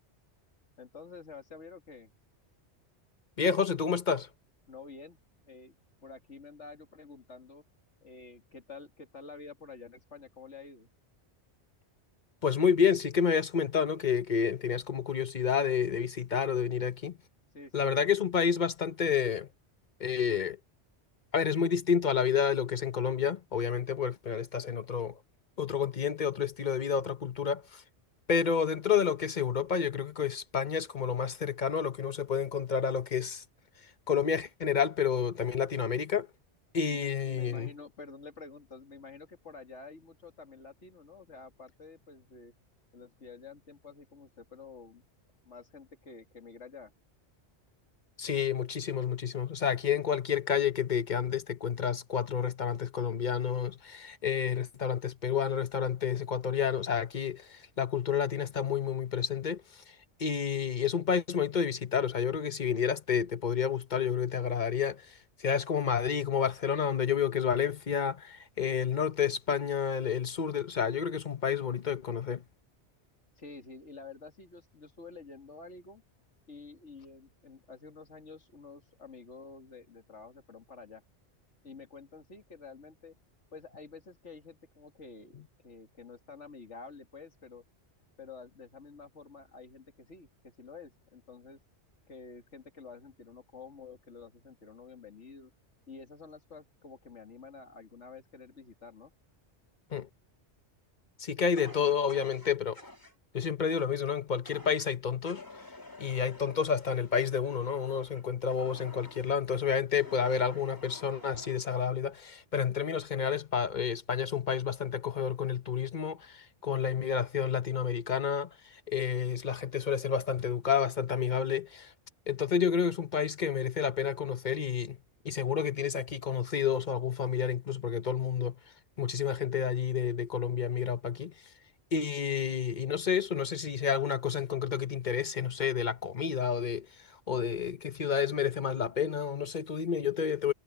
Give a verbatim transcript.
Entonces, Sebastián, vieron que Bien, José, ¿tú cómo estás? no bien. Eh, por aquí me andaba yo preguntando eh, qué tal, qué tal la vida por allá en España, cómo le ha ido. Pues muy bien, sí que me habías comentado, ¿no? Que, que tenías como curiosidad de, de visitar o de venir aquí. Sí, La sí, verdad que es un país bastante... eh, a ver, es muy distinto a la vida de lo que es en Colombia, obviamente, porque al final estás en otro, otro continente, otro estilo de vida, otra cultura. Pero dentro de lo que es Europa, yo creo que España es como lo más cercano a lo que uno se puede encontrar a lo que es Colombia en general, pero también Latinoamérica. sí. Y me Y imagino, perdón, le pregunto, me imagino que por allá hay mucho también latino, ¿no? O sea, aparte de, pues, de, de los que ya llevan tiempo así como usted, pero más gente que, que migra allá. Sí, muchísimos, muchísimos. O sea, aquí en cualquier calle que te que andes te encuentras cuatro restaurantes colombianos, eh, restaurantes peruanos, restaurantes ecuatorianos. O sea, aquí la cultura latina está muy, muy, muy presente y es un país bonito de visitar. O sea, yo creo que si vinieras te, te podría gustar, yo creo que te agradaría. Ciudades como Madrid, como Barcelona, donde yo veo que es Valencia, el norte de España, el, el sur de... O sea, yo creo que es un país bonito de conocer. Sí, sí, y la verdad sí, yo, yo estuve leyendo algo y, y en- en- hace unos años unos amigos de, de trabajo se fueron para allá y me cuentan sí que realmente pues hay veces que hay gente como que, que, que no es tan amigable pues, pero, pero de esa misma forma hay gente que sí, que sí lo es, entonces que es gente que lo hace sentir uno cómodo, que lo hace sentir uno bienvenido y esas son las cosas como que me animan a alguna vez querer visitar, ¿no? Mm. Sí que hay de todo, obviamente, pero yo siempre digo lo mismo, ¿no? En cualquier país hay tontos y hay tontos hasta en el país de uno, ¿no? Uno se encuentra bobos en cualquier lado, entonces obviamente puede haber alguna persona así desagradable, y tal, pero en términos generales pa- eh, España es un país bastante acogedor con el turismo, con la inmigración latinoamericana, eh, la gente suele ser bastante educada, bastante amigable, entonces yo creo que es un país que merece la pena conocer y, y seguro que tienes aquí conocidos o algún familiar incluso, porque todo el mundo, muchísima gente de allí, de, de Colombia, ha emigrado para aquí. Y, y no sé eso, no sé si hay alguna cosa en concreto que te interese, no sé, de la comida o de, o de qué ciudades merece más la pena, o no sé, tú dime, yo te, te voy.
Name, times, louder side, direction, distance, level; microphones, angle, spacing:
voice 1, 0.8-2.1 4.7-5.2 5.5-7.6 8.0-10.9 17.5-18.0 36.8-42.5 42.9-45.1 45.4-46.9 73.4-76.0 76.5-81.0 81.6-83.1 83.5-87.6 88.2-91.6 92.1-95.5 95.9-99.1, left 4 dB, 90° left, 2.7 m, -49 dB
voice 2, 3.4-4.3 12.4-17.2 17.7-19.5 20.0-20.6 21.3-25.2 25.6-27.8 28.3-33.4 34.1-36.3 36.7-37.7 48.2-59.9 60.2-72.4 99.9-100.1 101.2-102.8 103.3-105.4 106.0-121.9 122.3-125.0 125.2-128.6 129.0-131.3 131.9-140.5, left 7 dB, 45° left, 1.1 m, -30 dB
Fire, 101.5-103.2 104.4-104.9 105.2-109.4 109.9-111.8, left 2 dB, 15° left, 2.9 m, -50 dB
omnidirectional pair, 1.2 m